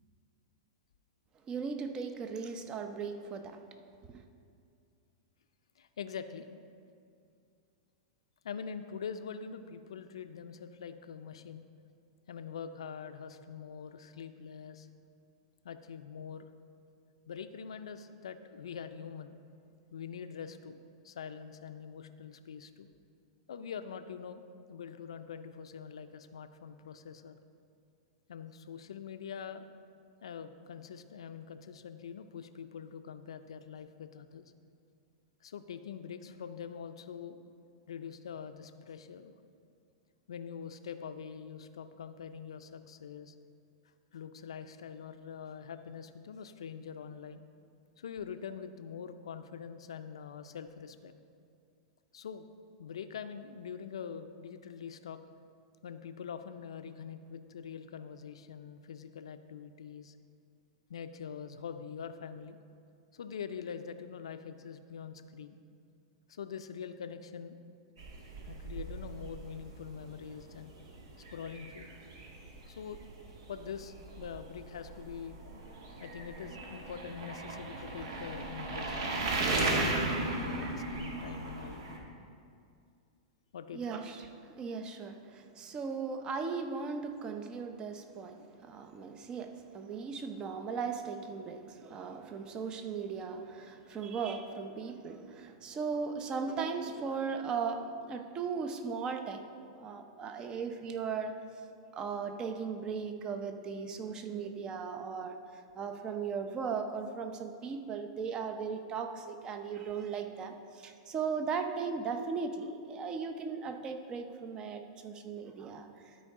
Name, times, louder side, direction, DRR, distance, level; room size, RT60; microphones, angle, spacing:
voice 1, 1.5-3.6 83.7-99.5 99.8-101.3 101.9-115.9, right 5 dB, 30° right, 7 dB, 0.7 m, -37 dB
voice 2, 5.8-6.5 8.4-11.6 12.3-14.9 15.6-16.5 17.3-19.3 19.9-20.8 21.0-22.9 23.5-27.3 28.3-29.7 30.2-34.4 35.4-37.4 37.9-39.3 40.3-43.4 44.1-47.4 48.0-51.1 52.1-52.5 52.8-55.2 55.8-60.2 60.9-62.6 63.1-65.6 66.3-67.6 68.5-70.7 71.3-71.9 72.7-73.0 73.5-75.6 76.0-79.2 79.7-81.8 83.5-84.0, left 7 dB, 85° left, 9 dB, 0.5 m, -44 dB
sound 1, 68.0-82.0, right 2 dB, 70° right, 1.3 m, -37 dB
12.5 x 4.6 x 3.6 m, 2.4 s
hypercardioid pair, 120°, 3 cm